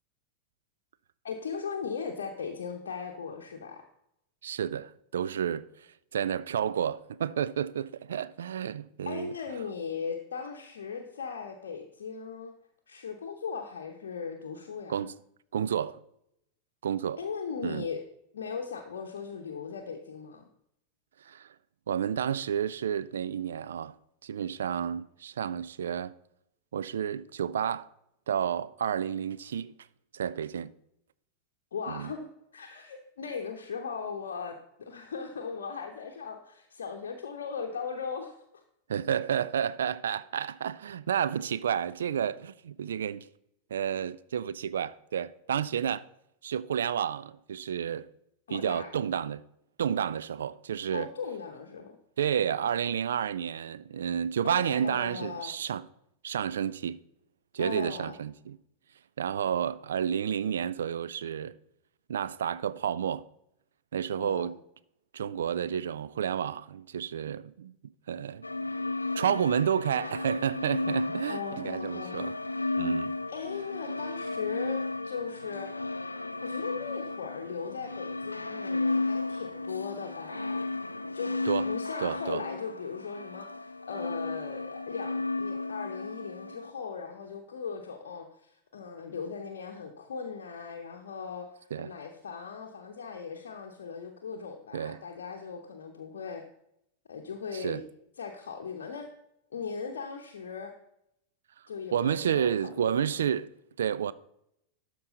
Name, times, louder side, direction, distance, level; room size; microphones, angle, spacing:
voice 1, 1.2-3.9 9.1-12.5 12.9-15.0 17.2-18.0 18.3-20.5 31.7-38.4 48.5-48.9 50.9-52.0 54.4-55.5 57.6-58.2 64.2-64.5 71.3-72.2 73.3-75.7 76.4-80.7 81.1-81.3 81.7-96.4 97.1-97.8 98.2-99.1 99.5-100.7 101.7-103.2, left 6 dB, 65° left, 0.8 m, -38 dB
voice 2, 4.4-5.6 6.1-9.3 14.9-15.1 15.5-16.0 16.8-17.2 17.6-17.9 21.3-21.5 21.9-23.9 24.2-26.1 26.7-27.9 28.3-29.7 30.1-30.7 31.9-32.1 38.9-43.3 43.7-46.1 46.4-48.1 48.5-49.4 49.8-51.1 52.2-55.9 56.2-57.0 57.5-58.6 59.2-61.5 62.1-63.3 63.9-64.6 65.1-67.8 68.1-68.4 69.2-72.3 72.8-73.1 81.5-81.7 82.0-82.4 91.7-91.9 94.7-95.0 97.5-97.8 101.9-103.5 103.8-104.1, right 8 dB, 65° right, 0.3 m, -30 dB
sound 1, 68.4-86.7, left 3 dB, 80° left, 0.4 m, -34 dB
12.5 x 4.6 x 3.9 m
figure-of-eight pair, 90°, 0 cm